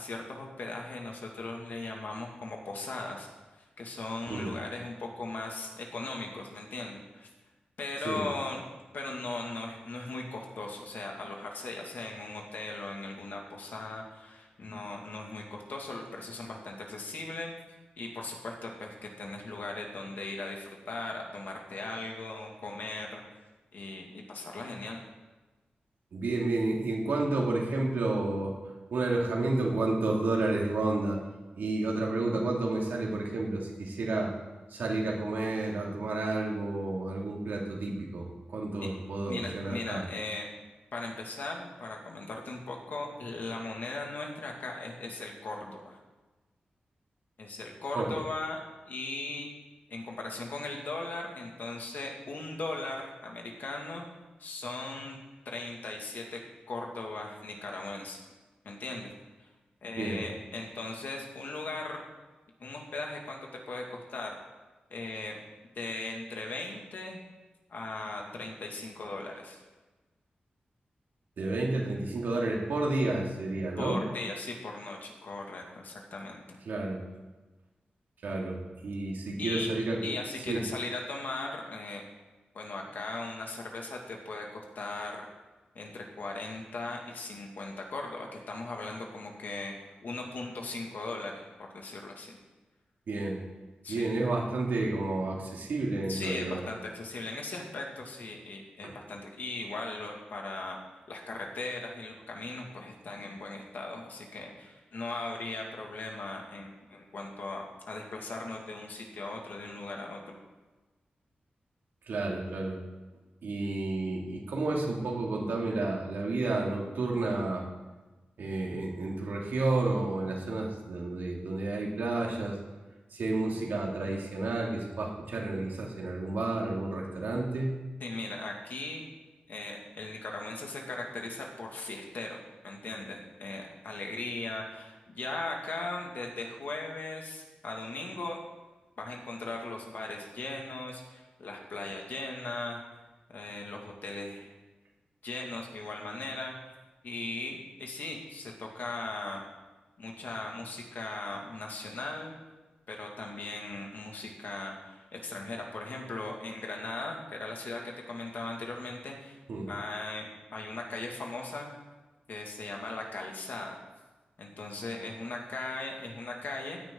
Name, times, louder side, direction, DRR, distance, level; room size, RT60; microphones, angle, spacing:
voice 1, 0.0-3.3 3.8-7.3 7.8-8.6 8.9-17.5 18.0-23.2 23.7-25.0 38.8-38.9 39.3-40.5 40.9-46.0 47.4-48.6 48.9-49.5 49.9-54.0 54.4-55.2 55.5-56.4 56.7-58.2 58.6-59.1 59.4-59.5 59.8-62.0 62.6-64.4 64.9-65.4 65.8-67.2 67.7-69.6 73.8-76.6 79.4-79.7 80.0-82.0 82.5-85.3 85.7-91.5 91.7-92.4 93.8-94.1 96.1-100.8 101.1-110.3 128.0-129.1 129.5-138.4 139.0-142.8 143.3-144.5 145.2-146.5 147.0-149.4 150.0-152.3 152.9-159.4 159.7-161.7 162.3-163.8 164.4-166.8, left 2 dB, 65° left, 1 dB, 2.2 m, -38 dB
voice 2, 26.1-28.5 28.9-31.2 31.6-34.3 34.7-40.0 47.9-48.2 60.0-60.2 71.4-74.0 76.7-77.0 78.2-80.0 80.5-80.6 93.1-93.4 93.9-96.6 98.8-98.9 112.1-112.8 113.4-117.6 118.4-122.6 123.1-127.8 159.5-159.7, right 2 dB, 85° right, -1 dB, 2.4 m, -31 dB
16.0 x 9.8 x 3.9 m, 1.2 s
wide cardioid pair, 120°, 3 cm